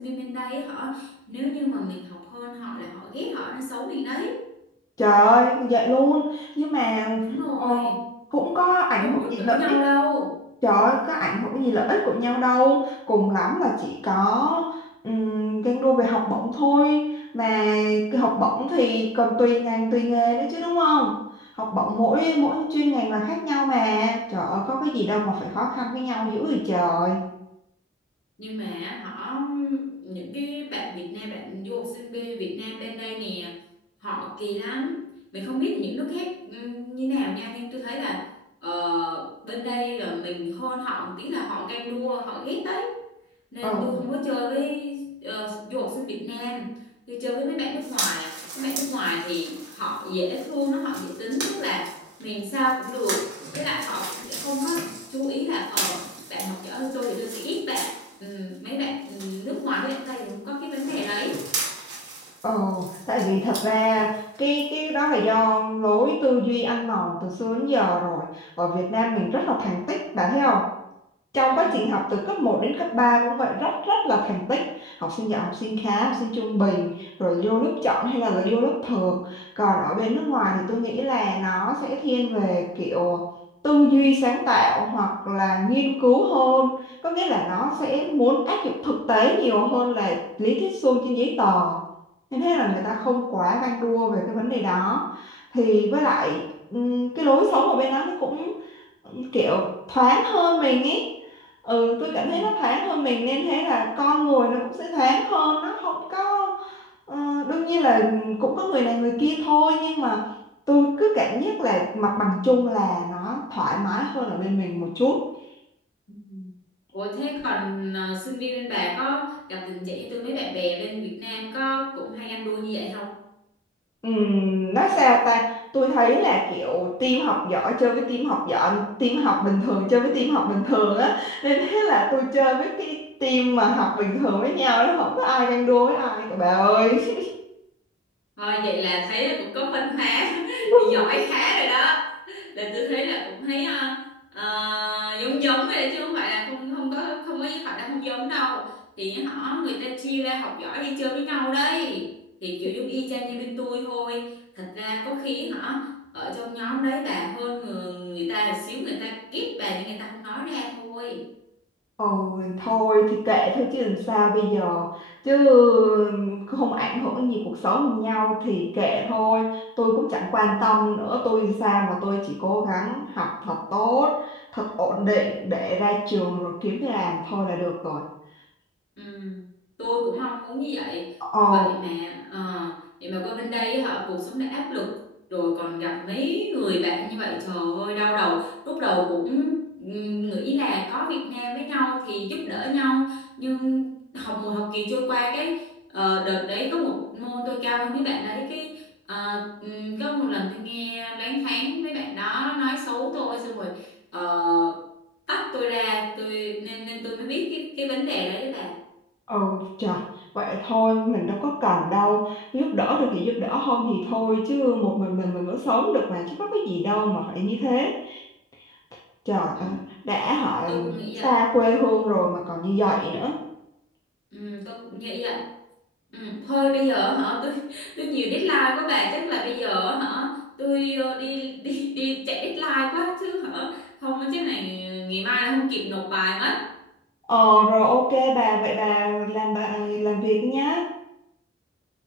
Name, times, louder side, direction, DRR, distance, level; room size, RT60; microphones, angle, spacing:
voice 1, 0.0-4.4 7.2-7.9 9.1-10.5 28.4-33.6 34.0-38.3 38.6-43.0 43.5-46.8 47.1-51.9 52.2-61.5 71.5-71.8 80.7-80.8 92.7-93.1 102.1-102.5 116.1-116.5 116.9-123.2 138.4-161.3 179.0-179.5 179.8-181.2 181.5-185.0 185.3-204.8 205.3-208.8 219.5-219.9 220.7-221.3 224.3-225.5 226.1-236.7, left 1 dB, 80° left, -5 dB, 1.2 m, -28 dB
voice 2, 5.0-7.3 7.6-8.0 8.3-9.6 10.6-21.2 21.5-27.3 43.6-44.0 62.4-70.7 71.3-83.3 83.6-91.8 92.3-98.6 99.1-101.1 101.6-106.8 107.1-110.3 110.7-115.3 124.0-137.3 140.6-140.9 162.0-178.1 181.2-181.7 209.3-210.0 210.3-218.2 219.3-219.8 220.0-221.0 221.2-223.4 237.3-240.9, left 1 dB, 20° left, -2 dB, 0.4 m, -22 dB
sound 1, 47.8-58.6 58.8-64.6 65.1-65.2, right 3 dB, 70° right, 0.9 m, -36 dB
4.3 x 2.5 x 2.3 m, 0.78 s
head